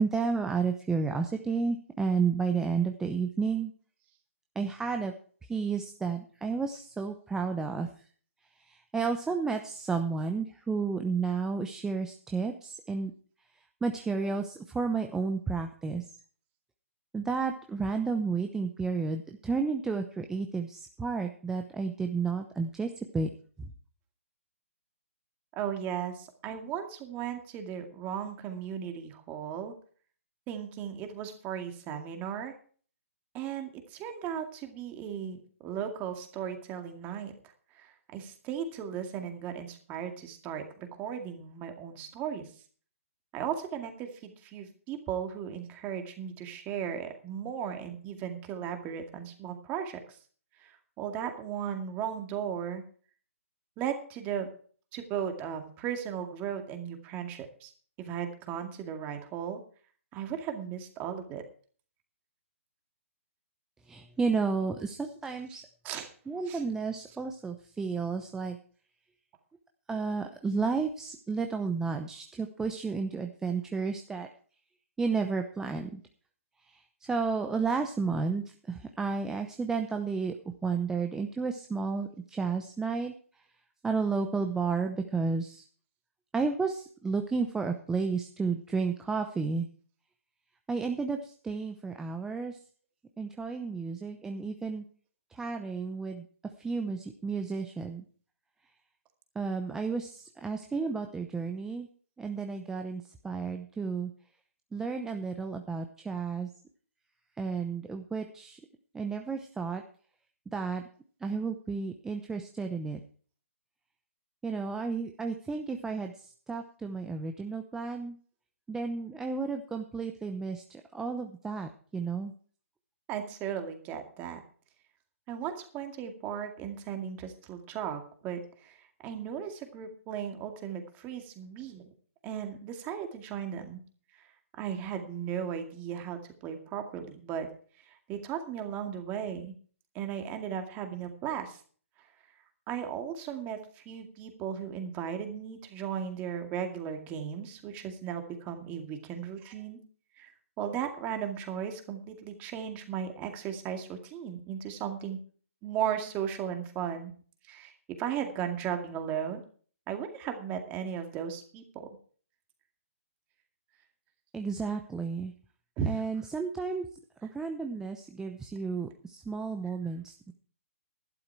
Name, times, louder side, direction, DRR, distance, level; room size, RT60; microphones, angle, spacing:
voice 1, 0.0-3.7 4.6-5.1 5.5-7.9 8.6-13.1 13.8-16.1 17.1-23.3 63.9-65.6 66.3-68.6 69.9-74.3 75.0-76.0 76.7-80.3 80.6-83.1 83.8-85.6 86.3-89.7 90.7-92.6 93.2-94.8 95.3-96.3 96.6-98.1 99.3-101.9 102.2-104.1 104.7-106.5 107.4-108.6 108.9-109.8 110.5-110.8 111.2-113.0 114.4-118.2 118.7-122.3 164.3-165.3 165.9-166.9 167.2-170.3, right 4 dB, 5° right, 5 dB, 0.8 m, -32 dB
voice 2, 25.6-29.7 30.5-32.5 33.3-37.3 37.7-40.6 40.9-42.5 43.3-50.2 50.6-52.8 53.8-54.5 54.9-57.7 58.0-59.6 60.1-61.4 65.5-66.1 66.5-66.6 123.1-124.4 125.3-131.8 132.2-133.8 134.1-134.2 134.6-137.5 137.9-139.5 139.9-141.6 142.7-149.8 150.2-150.3 150.6-155.2 155.6-157.1 157.4-157.7 158.0-159.4 159.9-161.9 164.6-164.8 165.8-166.3, right 8 dB, 25° right, 5 dB, 2.2 m, -36 dB
12.0 x 12.0 x 4.7 m, 0.43 s
hypercardioid pair, 140°, 8 cm